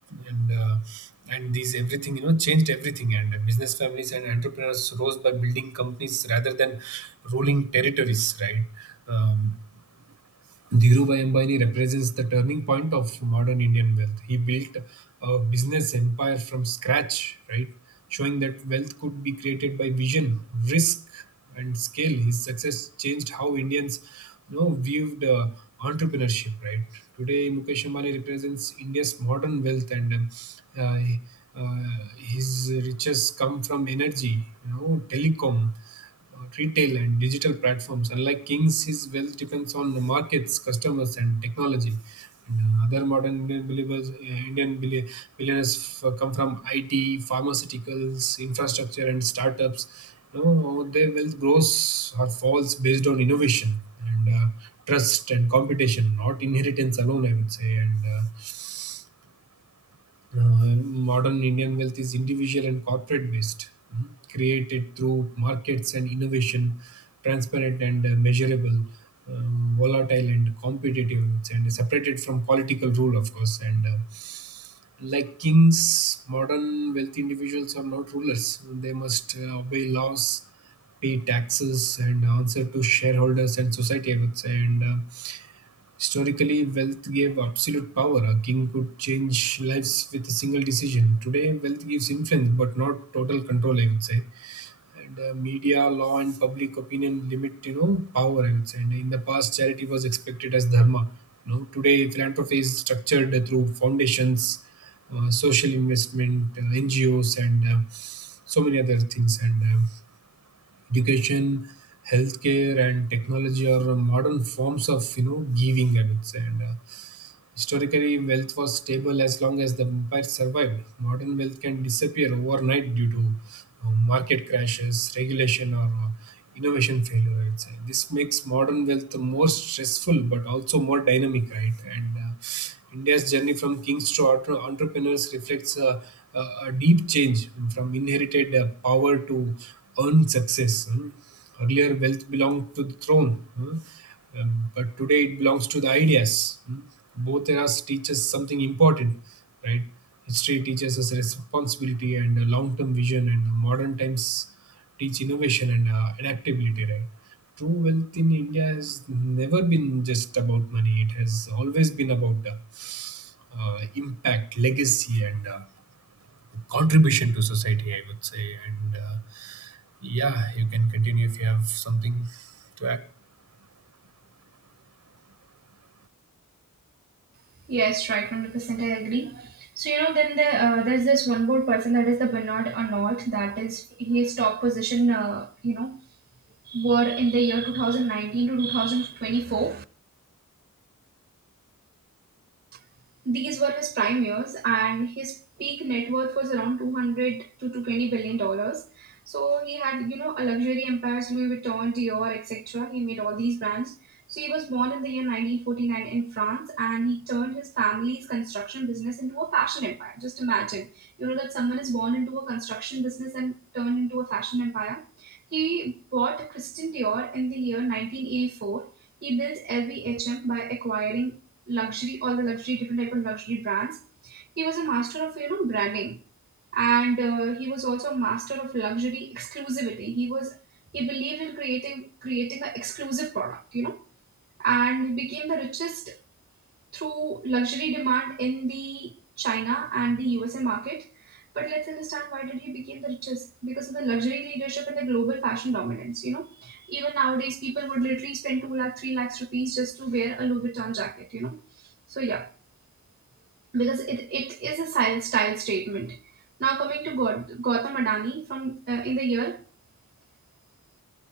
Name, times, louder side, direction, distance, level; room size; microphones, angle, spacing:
voice 1, 0.1-9.6 10.7-17.7 18.1-21.2 21.5-31.2 31.5-59.0 60.3-68.9 69.3-80.4 81.0-85.5 86.0-101.1 101.4-110.0 110.9-146.9 147.1-149.8 150.3-154.5 155.0-157.1 157.6-165.7 166.5-172.5 172.8-173.0, right 4 dB, 90° right, 1.0 m, -24 dB
voice 2, 177.7-186.0 186.7-189.8 193.3-204.0 204.3-218.9 219.2-221.4 221.7-226.2 226.7-230.6 230.9-234.0 234.6-236.2 236.9-251.6 252.1-252.5 253.7-256.2 256.6-259.6, right 5 dB, 45° right, 0.6 m, -27 dB
19.5 x 12.0 x 4.6 m
head